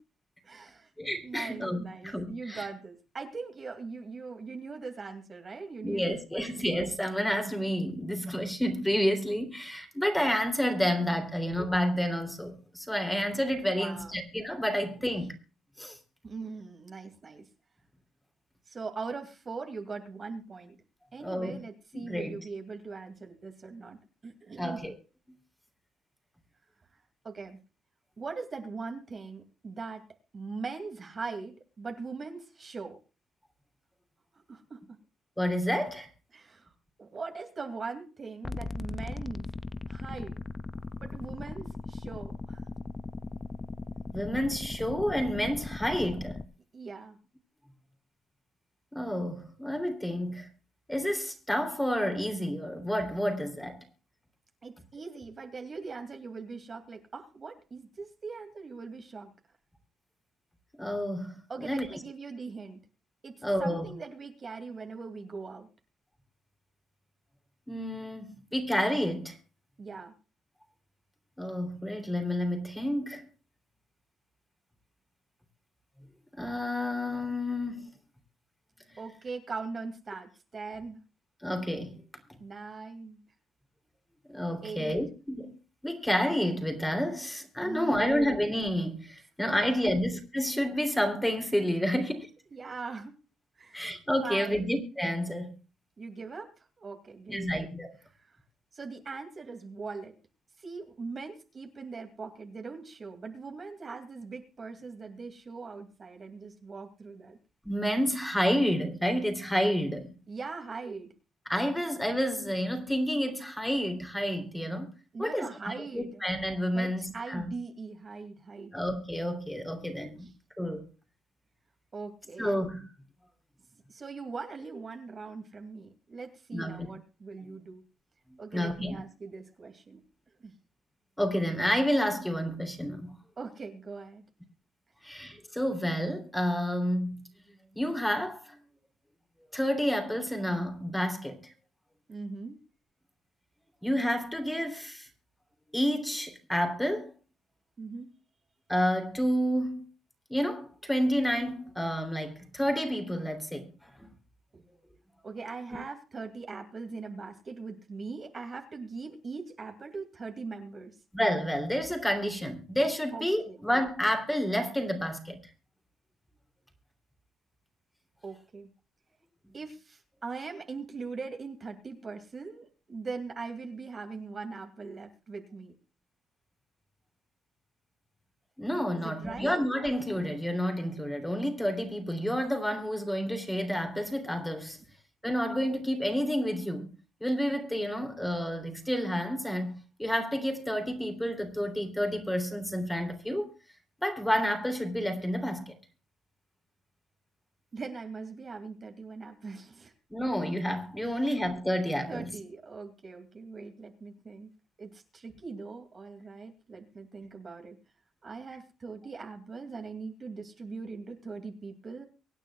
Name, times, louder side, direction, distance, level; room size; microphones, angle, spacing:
voice 1, 0.4-0.9 1.2-6.7 13.7-14.2 16.2-17.5 18.7-20.8 21.1-24.9 27.2-27.6 28.2-30.0 30.3-33.0 34.5-35.0 36.3-36.7 37.0-39.5 39.9-40.4 41.0-42.6 46.7-47.2 54.6-59.3 61.5-62.8 63.2-65.7 69.8-70.1 79.0-81.0 82.4-83.2 84.6-85.0 87.6-88.2 89.5-90.0 91.9-92.0 92.5-93.2 93.6-93.9 94.2-94.7 96.0-96.5 96.8-97.5 98.1-98.3 98.7-100.1 100.6-107.4 110.3-111.1 115.1-116.2 116.7-118.7 120.1-120.3 121.9-122.6 123.9-127.8 128.4-130.0 130.4-130.5 133.4-134.2 142.1-142.6 147.8-148.2 154.5-154.6 155.2-160.9 163.1-163.6 168.2-168.7 169.5-175.8 178.9-179.5 197.7-199.9 202.1-204.5 204.8-207.8 208.2-212.0, right 4 dB, 40° right, 2.5 m, -41 dB
voice 2, 1.0-2.7 5.8-15.3 15.8-16.0 21.2-21.6 21.9-22.4 24.6-25.0 35.4-36.1 44.1-46.4 48.9-50.5 50.9-53.8 60.8-61.9 63.4-63.9 67.7-69.4 71.4-73.3 76.4-77.9 81.4-82.0 84.3-85.6 85.8-92.3 93.7-95.6 97.3-97.9 107.6-110.2 111.5-114.9 115.2-117.4 118.7-120.3 120.6-120.9 122.4-122.8 126.5-126.9 128.5-129.0 131.2-133.1 135.0-137.2 137.7-138.6 139.5-141.5 143.8-145.1 145.7-147.1 148.7-149.9 150.3-154.1 161.1-165.5 178.6-184.8 185.2-186.9 187.2-193.5 194.0-195.8 200.1-202.4, equal, 5° left, 3.2 m, -30 dB
sound 1, 38.4-46.5, left 3 dB, 25° left, 0.6 m, -38 dB
24.5 x 9.1 x 2.4 m
cardioid pair, 90°, 0 cm